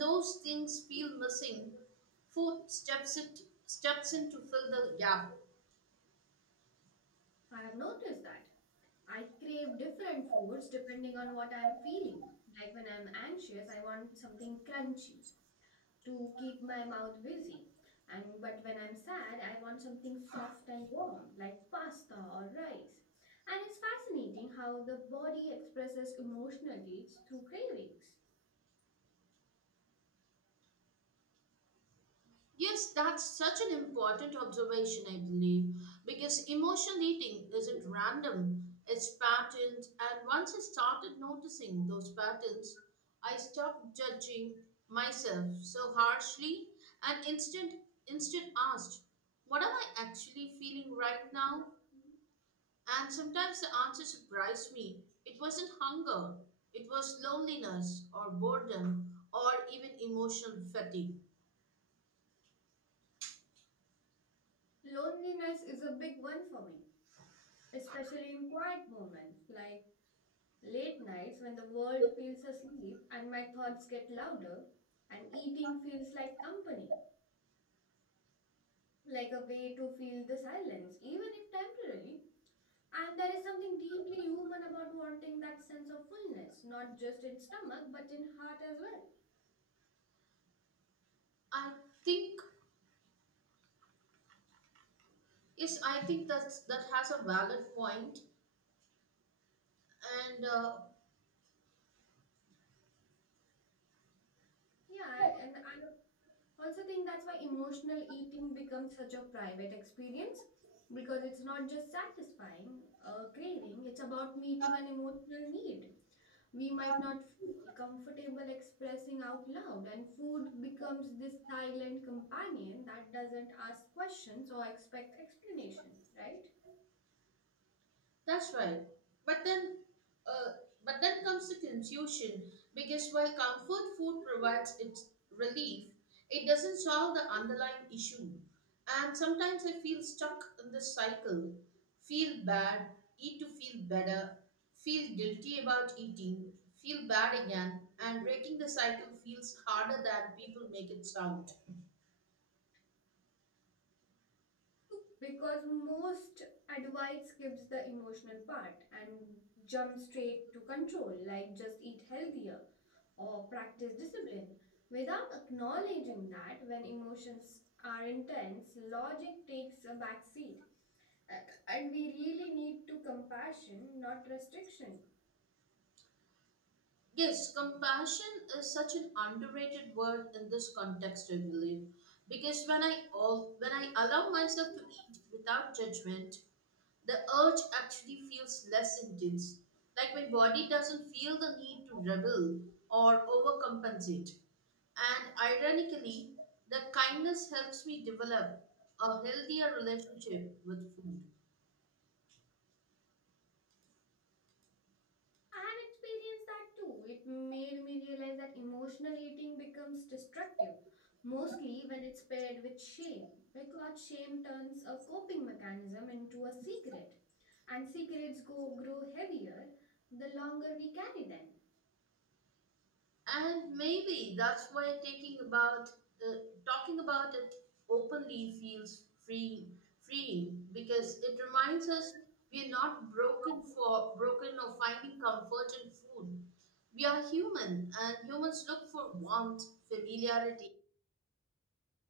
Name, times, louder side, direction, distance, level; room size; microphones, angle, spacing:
voice 1, 0.0-1.8 2.4-3.3 3.7-5.3 10.3-10.4 11.6-11.7 20.3-20.5 32.6-42.7 43.2-44.6 44.9-46.7 47.0-47.8 48.1-49.0 49.5-51.7 52.9-55.0 55.3-56.4 56.7-61.2 63.2-63.4 67.9-68.0 72.0-72.1 91.5-92.5 95.6-98.2 100.0-100.9 105.2-105.4 114.6-114.8 116.8-117.1 120.8-120.9 126.7-126.8 128.3-128.9 129.3-129.8 130.3-135.0 135.3-135.9 136.3-138.4 138.9-141.6 142.1-144.4 144.8-146.5 146.8-151.8 177.1-181.9 182.3-186.3 187.0-189.6 190.0-194.4 195.0-196.3 196.7-198.6 199.0-201.3 223.3-225.9 226.2-227.5 227.9-229.0 229.3-229.8 230.1-232.1 232.5-236.5 236.9-240.7, right 5 dB, 75° right, 0.5 m, -36 dB
voice 2, 7.5-8.4 9.1-15.2 16.0-28.1 51.6-51.7 52.0-52.1 64.8-66.8 67.7-69.8 70.6-74.6 75.1-76.9 79.0-82.2 82.9-89.1 104.9-105.9 106.6-110.4 110.9-126.4 148.0-148.1 149.8-149.9 155.2-162.6 163.2-164.5 164.9-170.6 171.0-175.0 184.2-184.3 184.7-184.8 205.5-210.7 211.2-217.1 217.5-219.7 220.1-221.5 232.1-232.2 233.2-233.3, equal, 70° left, 1.3 m, -44 dB
3.6 x 3.0 x 3.7 m
head